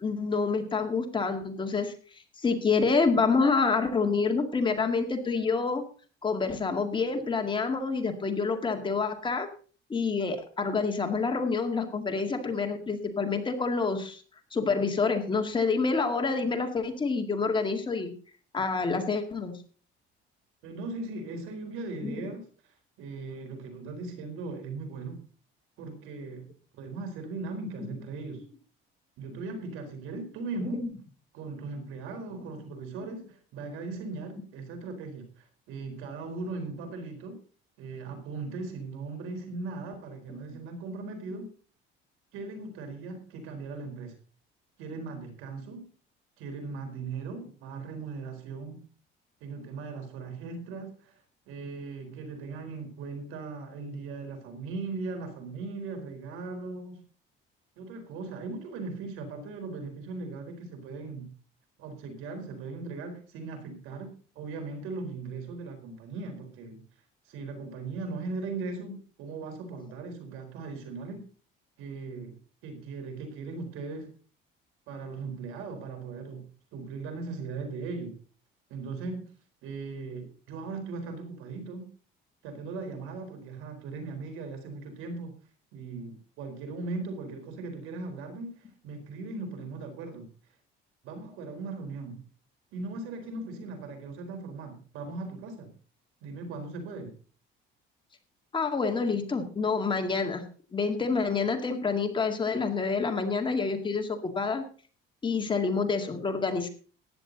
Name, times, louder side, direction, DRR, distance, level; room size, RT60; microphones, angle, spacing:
voice 1, 0.0-1.9 2.4-5.8 6.2-9.5 9.9-14.2 14.5-18.1 18.5-19.6 22.0-22.2 30.7-30.8 98.5-100.4 100.7-104.6 105.2-106.7, left 4 dB, 25° left, 4 dB, 2.1 m, -27 dB
voice 2, 20.6-22.5 23.0-25.2 25.8-26.5 26.8-28.4 29.2-30.8 31.3-37.4 37.8-41.5 42.3-44.2 44.8-45.9 46.4-48.8 49.4-51.2 51.5-57.0 57.8-61.3 61.8-66.8 67.3-71.2 71.8-74.1 74.9-78.2 78.7-79.3 79.6-81.9 82.4-85.3 85.7-90.3 91.0-92.2 92.7-95.7 96.2-97.1, right 3 dB, 80° right, 5 dB, 4.3 m, -38 dB
15.0 x 10.5 x 4.0 m, 0.40 s
cardioid pair, 125°, 21 cm